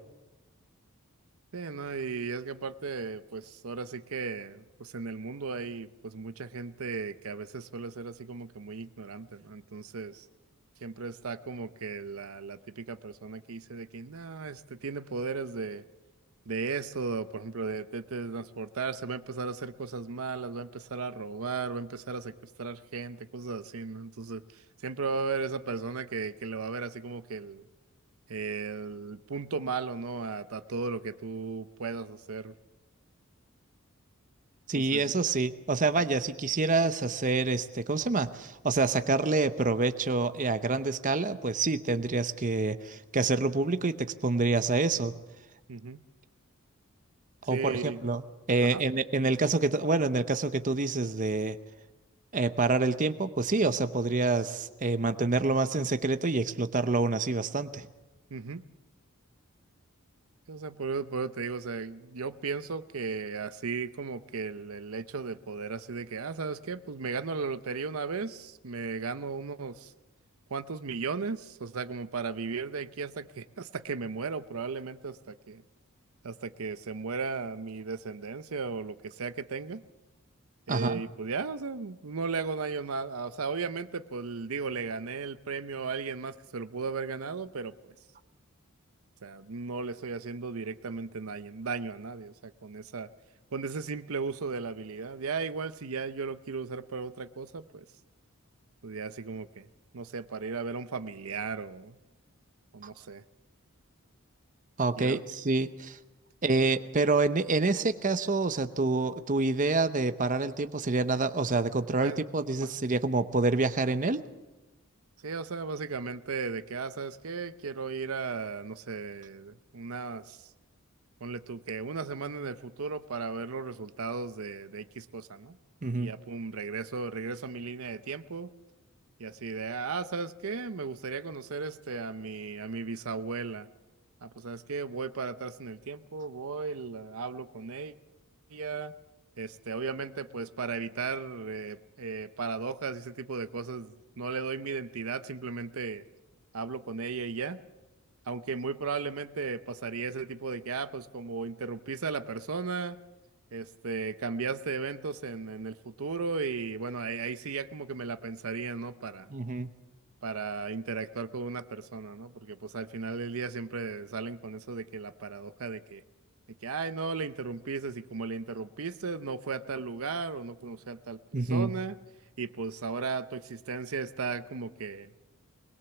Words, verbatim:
Sí, ¿no? Y es que aparte, pues ahora sí que, pues en el mundo hay pues mucha gente que a veces suele ser así como que muy ignorante, ¿no? Entonces, siempre está como que la, la típica persona que dice de que, no, este tiene poderes de, de esto, por ejemplo, de, de, de transportarse, va a empezar a hacer cosas malas, va a empezar a robar, va a empezar a secuestrar gente, cosas así, ¿no? Entonces, siempre va a haber esa persona que, que le va a ver así como que el el punto malo, ¿no? A, a todo lo que tú puedas hacer. Sí, Entonces, eso sí. O sea, vaya, si quisieras hacer este, ¿cómo se llama? O sea, sacarle provecho a gran escala, pues sí, tendrías que, que hacerlo público y te expondrías a eso. ujú. O por Sí, ejemplo, eh, ajá. en, en el caso que, tú- bueno, en el caso que tú dices de eh, parar el tiempo, pues sí, o sea, podrías eh, mantenerlo más en secreto y explotarlo aún así bastante. Ujú. O sea, por, eso- por eso te digo, o sea, yo pienso que así como que el, el hecho de poder así de que, ah, ¿sabes qué? Pues me gano la lotería una vez, me gano unos cuantos millones, o sea, como para vivir de aquí hasta que, hasta que me muero, probablemente hasta que, hasta que se muera mi descendencia o lo que sea que tenga. Eh, y Ajá. pues ya, o sea, no le hago daño nada. O sea, obviamente, pues digo, le gané el premio a alguien más que se lo pudo haber ganado, pero pues, o sea, no le estoy haciendo directamente daño, daño a nadie, o sea, con esa, con ese simple uso de la habilidad. Ya igual si ya yo lo quiero usar para otra cosa, pues, pues ya así como que, no sé, para ir a ver a un familiar o, o no sé. Ok, ¿Ya? sí. Eh, pero en, en ese caso, o sea, tu, tu idea de parar el tiempo sería nada, o sea, de controlar el tiempo, dices, sería como poder viajar en él. Sí, o sea, básicamente de que, ah, ¿sabes qué? Quiero ir a, no sé, unas, ponle tú que una semana en el futuro para ver los resultados de, de X cosa, ¿no? Y ya, Ujú. pum, regreso, regreso a mi línea de tiempo y así de, ah, ¿sabes qué? Me gustaría conocer este a mi, a mi bisabuela. Ah, pues, ¿sabes qué? Voy para atrás en el tiempo, voy, la- hablo con ella. Este, obviamente, pues para evitar eh, eh, paradojas y ese tipo de cosas, no le doy mi identidad, simplemente hablo con ella y ya. Aunque muy probablemente pasaría ese tipo de que, ah, pues como interrumpiste a la persona, este, cambiaste eventos en, en el futuro y bueno, ahí, ahí sí ya como que me la pensaría, ¿no? Para, Ujú. para interactuar con una persona, ¿no? Porque pues al final del día siempre salen con eso de que la paradoja de que, de que, ay, no, le interrumpiste y como le interrumpiste, no fue a tal lugar o no conoció a tal Ujú. persona y pues ahora tu existencia está como que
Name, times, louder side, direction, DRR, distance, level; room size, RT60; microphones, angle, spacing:
voice 1, 1.5-10.3 10.8-15.8 16.5-27.7 28.3-32.5 34.7-35.1 45.7-46.0 47.5-48.0 48.6-48.8 58.3-58.6 60.5-69.9 70.5-75.6 76.2-79.8 80.7-87.7 89.2-93.1 93.5-97.9 98.8-99.7 99.9-102.0 102.7-103.2 105.0-105.2 112.0-112.2 112.6-112.8 115.2-120.5 121.2-125.6 126.0-128.5 129.2-133.7 134.2-137.9 138.5-138.9 139.4-146.0 146.5-147.6 148.3-153.0 153.5-159.3 160.2-166.0 166.6-172.0 172.4-175.1, right 4 dB, 80° right, 13 dB, 0.7 m, -36 dB
voice 2, 34.7-45.1 47.5-48.2 48.5-51.6 52.3-57.9 80.7-81.0 102.8-102.9 104.8-106.0 106.4-114.2 125.8-126.1 159.3-159.7 171.3-171.7, right 3 dB, 35° right, 11 dB, 0.7 m, -27 dB
22.0 x 20.5 x 7.1 m, 1.1 s
head